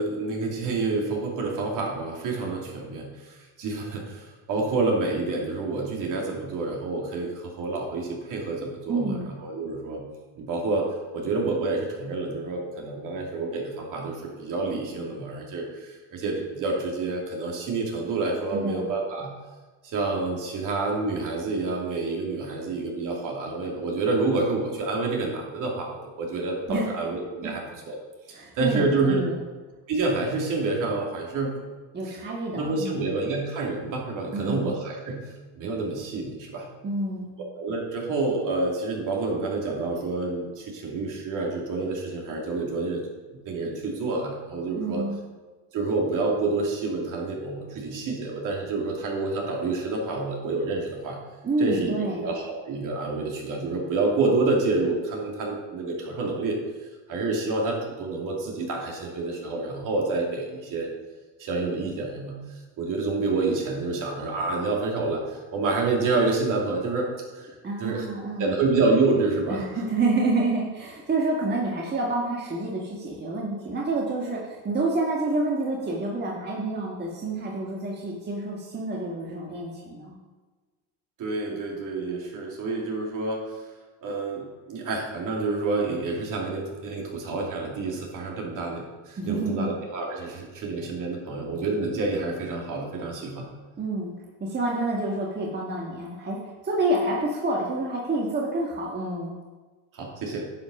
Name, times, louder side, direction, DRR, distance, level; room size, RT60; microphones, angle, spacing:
voice 1, 0.0-10.0 10.4-10.9 11.1-19.3 19.8-28.0 28.3-29.2 29.9-31.5 32.0-32.1 32.6-35.2 35.5-36.7 37.4-43.0 43.4-45.0 45.7-51.2 51.6-51.9 52.2-56.6 57.1-60.9 61.4-62.4 62.8-67.5 67.8-68.1 68.4-69.6 81.2-83.4 84.0-93.4 99.9-100.5, right 3 dB, 50° right, -1 dB, 2.7 m, -28 dB
voice 2, 8.9-9.3 18.5-18.9 26.7-26.8 27.4-27.5 28.3-29.4 31.9-33.1 34.3-34.7 36.8-37.3 44.7-45.2 51.4-52.3 67.6-68.6 69.5-80.2 89.2-89.7 93.8-94.1 94.4-96.4 96.6-99.4, right 2 dB, 25° right, -3 dB, 1.6 m, -28 dB
10.5 x 5.5 x 5.3 m, 1.3 s
supercardioid pair, 115°, 40 cm